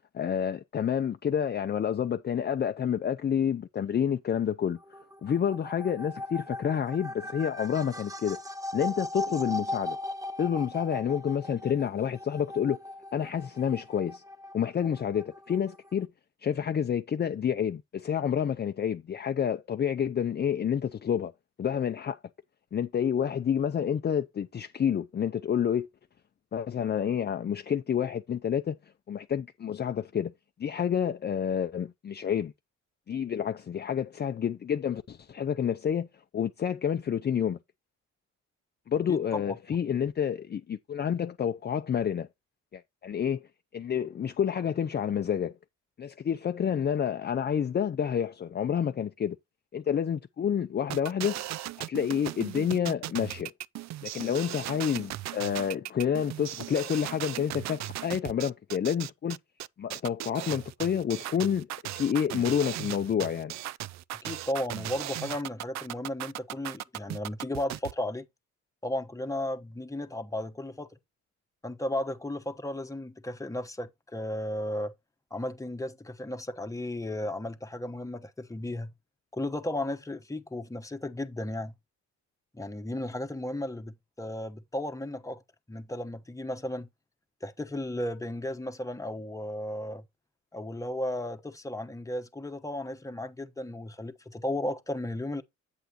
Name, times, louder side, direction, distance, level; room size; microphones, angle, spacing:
voice 1, 0.1-4.8 5.2-8.4 8.7-10.0 10.4-12.8 13.1-14.2 14.5-16.1 16.4-21.3 21.6-22.2 22.7-25.9 26.5-28.8 29.1-30.3 30.6-32.5 33.1-36.1 36.3-37.6 38.9-42.3 42.7-43.4 43.7-45.5 46.0-49.4 49.7-51.4 51.8-53.5 54.0-59.4 59.8-61.7 61.9-63.5, left 8 dB, 35° left, 0.6 m, -29 dB
sound 1, 4.8-16.0, left 2 dB, 10° right, 0.8 m, -39 dB
voice 2, 39.1-39.5 64.2-68.3 68.8-71.0 71.6-74.9 75.3-78.9 79.3-81.7 82.5-85.4 85.7-86.9 87.4-90.0 90.5-95.4, left 1 dB, 10° left, 1.1 m, -34 dB
sound 2, 50.9-67.9, right 14 dB, 65° right, 0.5 m, -37 dB
8.1 x 8.0 x 2.9 m
cardioid pair, 90°, 30 cm